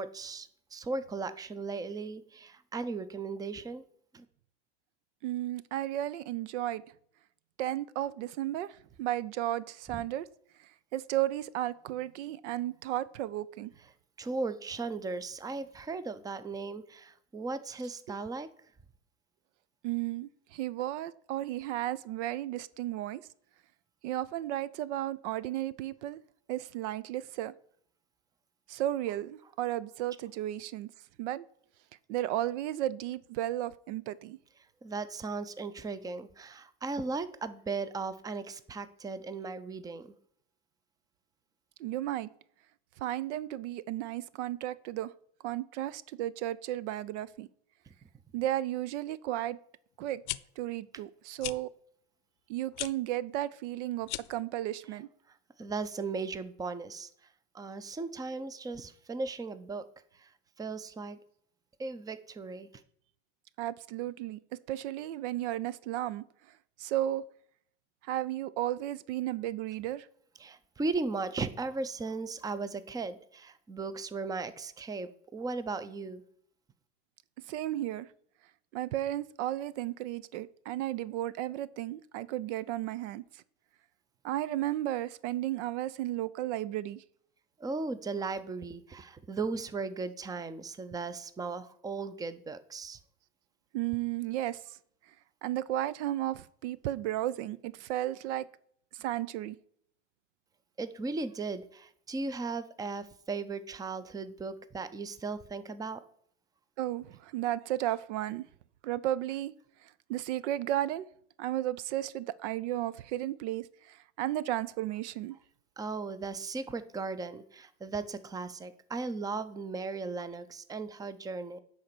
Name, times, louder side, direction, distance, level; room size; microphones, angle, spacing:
voice 1, 0.0-3.8 4.1-4.3 14.2-18.5 34.8-40.1 55.3-57.1 57.5-59.9 60.1-60.3 60.6-61.2 61.8-62.7 70.4-76.2 87.6-93.0 100.8-106.0 115.8-121.6, right 3 dB, 10° right, 0.5 m, -37 dB
voice 2, 5.2-6.8 7.6-10.3 10.9-13.7 19.8-23.2 24.0-26.2 26.5-27.5 28.7-30.9 31.2-31.4 32.1-34.4 41.8-42.3 43.0-45.1 45.4-47.5 48.3-49.6 50.0-50.2 50.6-51.7 52.5-55.1 63.6-64.4 64.7-66.2 66.8-67.2 68.0-70.1 77.5-78.1 78.7-83.2 84.2-87.0 93.7-94.6 95.4-98.5 99.0-99.6 106.8-108.4 108.8-109.5 109.8-111.1 111.4-115.4, right 13 dB, 80° right, 0.6 m, -34 dB
sound 1, 50.1-50.4 51.4-51.6 52.7-52.9 54.0-54.4, left 19 dB, 80° left, 0.6 m, -36 dB
10.5 x 4.2 x 6.7 m
supercardioid pair, 115°, 35 cm